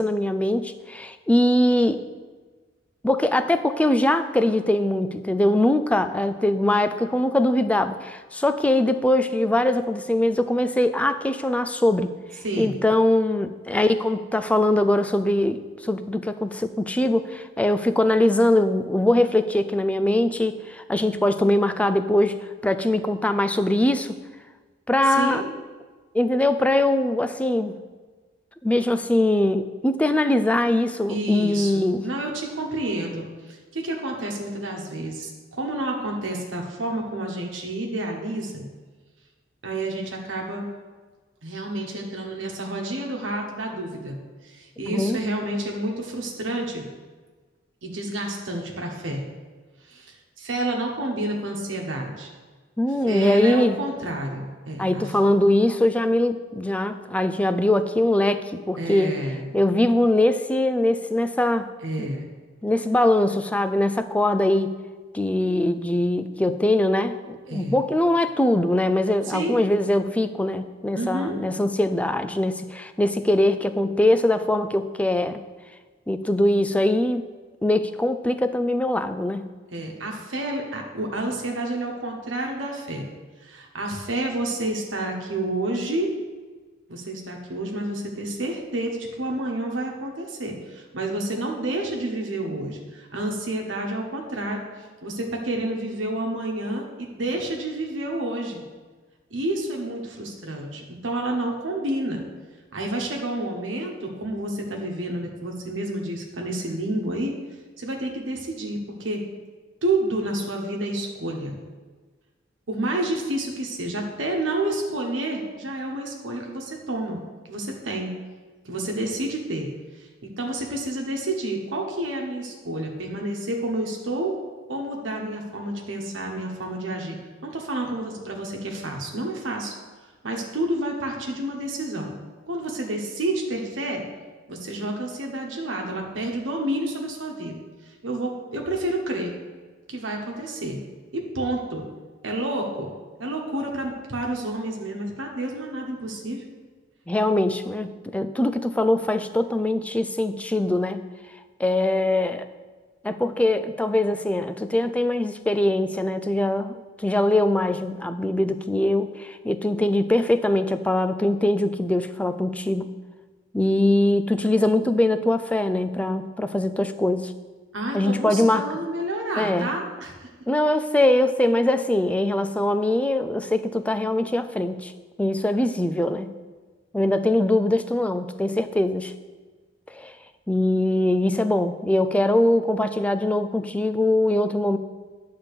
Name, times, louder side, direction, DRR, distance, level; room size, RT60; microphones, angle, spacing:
voice 1, 0.0-2.0 3.0-12.1 12.6-22.4 22.6-24.2 24.9-25.4 26.1-27.8 28.6-32.0 44.9-45.2 52.8-53.8 54.8-59.1 59.5-61.7 62.0-62.1 62.6-64.7 65.1-75.4 76.1-77.3 77.6-79.5 147.1-151.1 151.6-152.5 153.0-162.9 163.5-167.3 167.9-168.7 169.4-169.7 170.5-174.9 175.2-176.3 176.9-179.1 179.9-180.1 180.5-184.8, left 1 dB, 5° left, 10 dB, 0.3 m, -22 dB
voice 2, 12.4-12.8 25.1-25.4 31.1-38.6 39.6-40.7 41.4-44.2 44.4-46.8 47.8-49.2 49.9-52.3 53.1-55.1 58.8-59.5 61.8-62.2 67.5-67.8 69.3-69.6 71.0-71.4 79.7-83.1 83.4-86.1 86.9-94.6 95.0-98.6 99.3-102.2 102.7-107.3 107.8-109.2 109.8-111.5 112.7-117.2 117.5-118.1 118.6-119.7 120.0-120.1 120.4-124.3 124.7-127.2 127.4-129.7 130.2-132.1 132.5-134.0 134.5-137.6 137.8-139.3 139.9-140.8 141.1-141.9 142.2-142.9 143.2-146.4 167.7-170.3, right 1 dB, 90° right, 1 dB, 1.1 m, -29 dB
9.8 x 3.7 x 6.7 m, 1.4 s
head